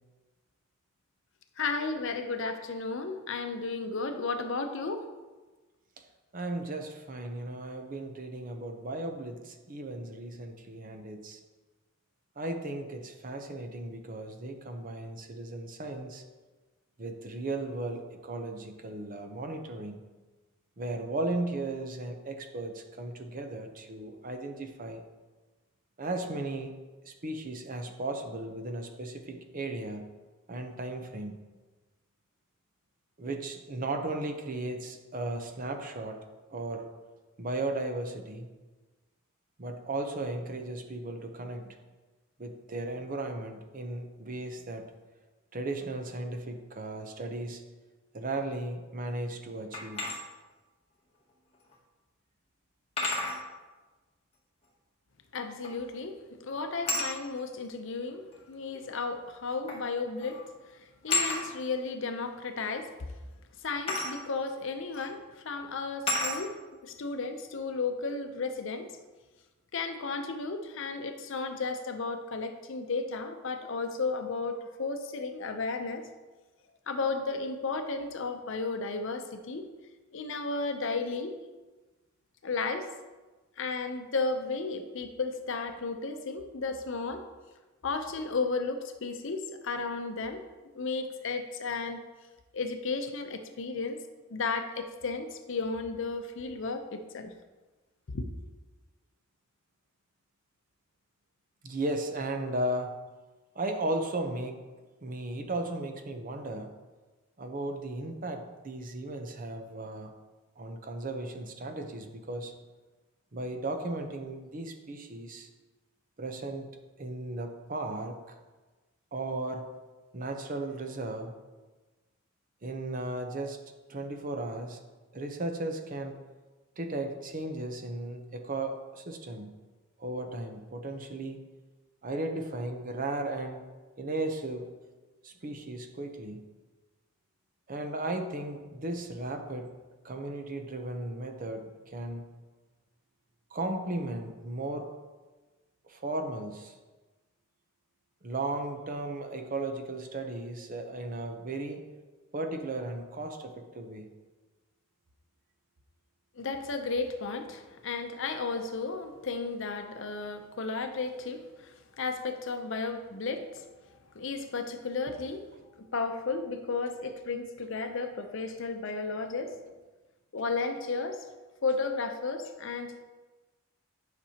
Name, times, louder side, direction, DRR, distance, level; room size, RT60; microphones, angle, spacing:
voice 1, 1.6-5.0 55.3-60.4 61.0-62.9 63.6-66.5 66.8-68.9 69.7-76.1 76.9-79.7 80.1-81.4 82.4-82.9 83.6-87.2 87.8-90.4 90.7-92.0 92.5-94.0 94.3-97.3 98.1-98.2 156.4-163.6 164.1-165.5 165.8-169.6 170.3-171.2 171.6-173.0, left 4 dB, 60° left, 7 dB, 0.6 m, -33 dB
voice 2, 6.3-11.4 12.4-16.2 17.0-20.0 20.8-25.0 26.0-26.7 27.0-30.1 30.5-31.4 33.2-36.2 36.5-36.9 37.4-38.5 39.6-41.8 42.4-44.8 45.5-47.6 48.1-50.0 101.6-102.9 103.5-104.6 105.0-106.7 107.4-110.1 110.6-112.5 113.3-115.5 116.2-116.7 117.0-118.4 119.1-119.7 120.1-121.3 122.6-123.6 123.9-124.8 125.1-126.2 126.8-129.5 130.0-131.4 132.0-133.6 134.0-134.7 135.2-136.4 137.7-139.7 140.0-142.3 143.5-144.9 145.8-146.8 148.2-151.8 152.3-154.1, right 2 dB, 40° right, 5 dB, 0.7 m, -36 dB
sound 1, 49.7-50.2 51.7-51.8 53.0-53.4 55.6-56.0 56.9-57.1 58.3-58.4 59.7-59.9 60.2-60.4 61.1-61.4 63.9-64.1 64.9-65.1 66.1-66.4, left 2 dB, 30° left, 1.6 m, -30 dB
10.0 x 6.0 x 2.8 m, 1.2 s
head